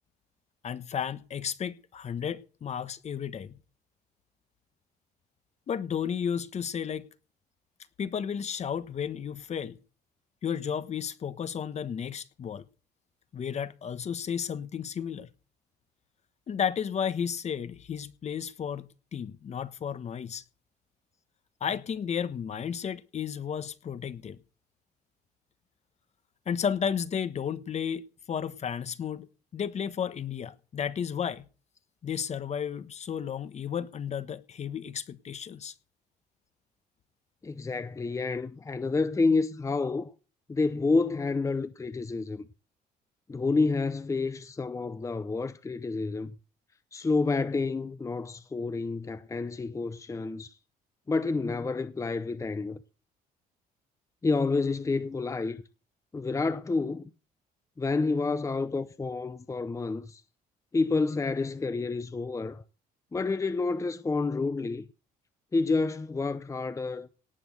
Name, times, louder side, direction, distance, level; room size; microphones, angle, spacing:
voice 1, 0.6-3.6 5.7-7.1 8.0-9.8 10.4-12.6 13.3-15.3 16.5-20.4 21.6-24.4 26.5-31.5 32.0-35.7, left 7 dB, 40° left, 1.1 m, -33 dB
voice 2, 37.4-40.1 40.5-42.4 43.3-46.3 46.9-50.5 51.1-52.8 54.2-55.6 56.1-57.1 57.8-60.2 60.7-62.6 63.1-64.8 65.5-67.1, left 3 dB, 20° left, 0.8 m, -29 dB
18.0 x 6.2 x 7.8 m
cardioid pair, 110°, 17 cm